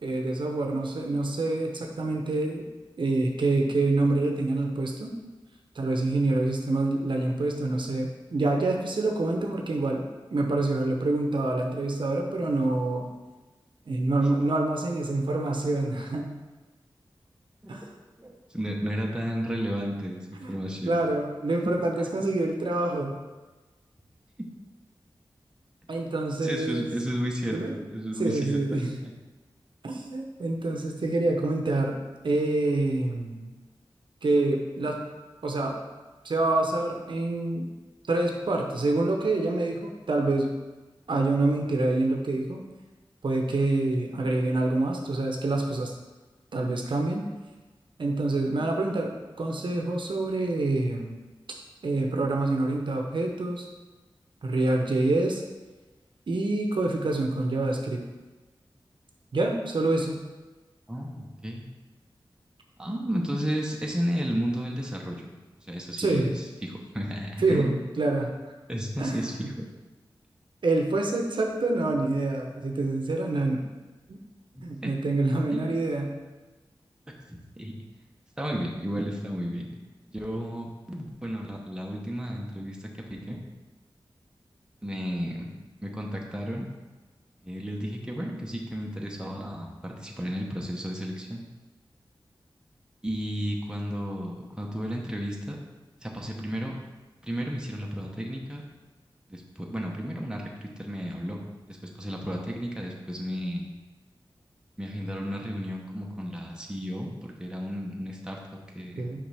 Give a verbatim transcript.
Eh, de software, no sé, no sé exactamente eh, qué, qué nombre le tengan al puesto. Tal vez ingeniero de sistemas le hayan puesto, no sé. Ya, ya se lo comento porque igual me pareció haberle preguntado a la entrevistadora, pero no, eh, no, no almacené esa información. No, no era tan relevante esa información. Claro, lo importante es conseguir el trabajo. Sí, eso es, eso es muy cierto. Eso es muy Sí, sí, cierto. sí. Entonces te quería comentar eh, que la, o sea, se va a basar en tres partes. Según lo que ella me dijo, tal vez haya una mentira ahí en lo que dijo. Puede que agreguen algo más. Tú sabes que las cosas tal vez cambien. Entonces me van a preguntar consejos sobre eh, programación orientada a objetos, React.js y codificación con JavaScript. Ya, solo eso. Ah, ok. Ah, entonces es en el mundo del desarrollo. O sea, eso sí es Sí, fijo. fijo, claro. Eso sí es fijo. El puesto exacto, no, ni idea. Si te soy sincero, no, no tengo la menor idea. Y está muy bien, igual está muy bien. Yo, bueno, la, la última entrevista que apliqué, me, me contactaron y les dije que bueno, que sí, que me interesaba participar en el proceso de selección. Y cuando, cuando tuve la entrevista, o sea, pasé primero, primero me hicieron la prueba técnica, después, bueno, primero una recruiter me habló, después pasé la prueba técnica, después me, me agendaron una reunión como con la C E O, porque era un, un startup que, Ok.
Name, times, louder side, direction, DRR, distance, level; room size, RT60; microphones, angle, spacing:
voice 1, 0.0-2.7 3.0-5.1 5.7-10.1 10.3-13.1 13.9-16.3 17.7-17.8 20.4-20.6 20.9-23.2 25.9-26.9 27.5-27.7 28.2-28.9 29.8-31.9 32.2-33.5 34.2-35.0 35.4-35.8 36.2-37.6 38.1-40.5 41.1-42.6 43.2-45.9 46.5-47.2 48.0-49.1 49.4-51.1 51.8-53.7 54.4-55.4 56.3-58.0 59.3-60.2 66.0-66.4 67.4-68.3 69.0-69.5 70.6-73.6 74.1-74.2 74.6-76.1 109.0-109.2, right 2 dB, 65° right, 1 dB, 0.7 m, -26 dB
voice 2, 18.2-21.0 21.6-22.1 24.4-24.5 26.4-29.1 60.9-61.7 62.8-65.3 65.7-67.7 68.7-69.7 74.5-74.9 75.5-75.8 77.3-77.8 78.4-79.7 80.1-83.4 84.8-85.5 85.8-86.7 87.4-91.4 93.0-95.6 96.0-96.8 97.2-98.6 99.3-101.4 102.0-103.6 104.8-109.3, equal, 10° right, -1 dB, 0.9 m, -33 dB
5.8 x 5.0 x 3.4 m, 1.2 s
wide cardioid pair, 90°, 9 cm